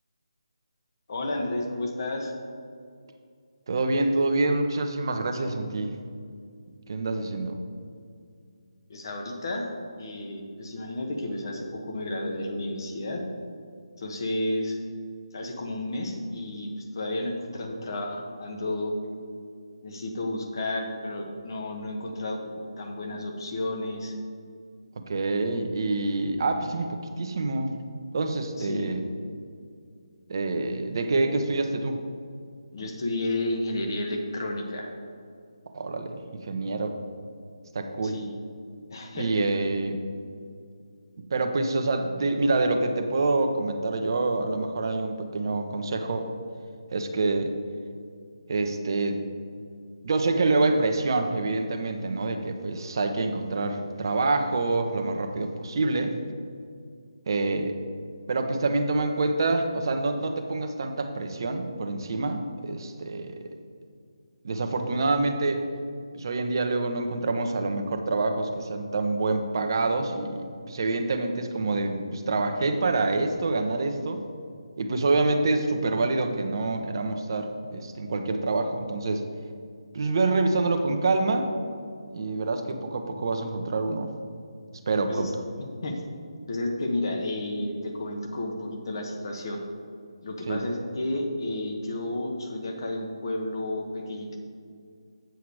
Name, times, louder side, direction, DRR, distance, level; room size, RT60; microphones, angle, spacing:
voice 1, 1.1-2.3 8.9-9.7 10.0-13.2 14.0-14.8 15.3-18.9 19.8-24.1 28.6-28.9 32.7-34.9 38.0-38.3 38.9-39.3 85.1-85.3 85.6-86.0 86.5-89.6 90.2-94.4, left 1 dB, 50° left, 2 dB, 1.3 m, -32 dB
voice 2, 3.7-6.0 6.9-7.6 25.0-27.7 28.1-29.1 30.3-32.0 35.7-37.0 37.7-38.2 39.1-40.1 41.3-46.3 46.9-47.5 48.5-49.2 50.0-56.2 57.3-57.8 58.3-63.4 64.4-65.6 66.1-74.2 74.8-79.2 79.9-81.5 82.1-84.1 84.9-85.3 90.5-90.6, right 3 dB, 45° right, 6 dB, 0.8 m, -26 dB
7.8 x 6.9 x 4.8 m, 2.3 s
figure-of-eight pair, 155°, 3 cm